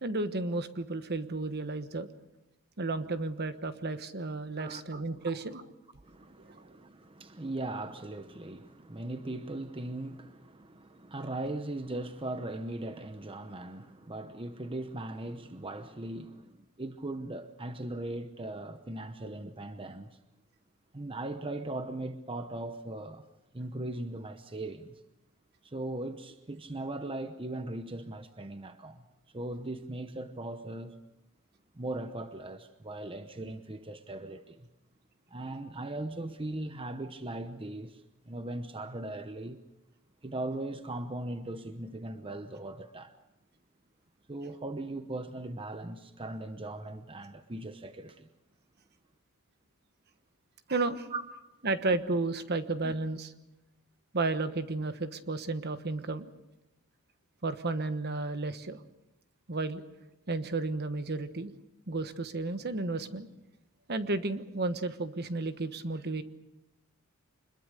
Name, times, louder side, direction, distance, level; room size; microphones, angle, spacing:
voice 1, 0.0-2.1 2.8-5.6 6.5-6.6 50.7-51.1 51.6-53.3 54.1-56.3 57.4-58.8 59.5-59.8 60.3-61.5 61.9-63.3 63.9-66.2, right 3 dB, 50° right, 1.2 m, -32 dB
voice 2, 6.0-20.2 20.9-23.2 23.5-24.9 25.6-29.0 29.3-31.0 31.8-34.7 35.3-39.6 40.2-43.1 44.3-48.3 51.1-51.2, right 2 dB, 25° right, 0.9 m, -39 dB
25.5 x 21.5 x 6.6 m
head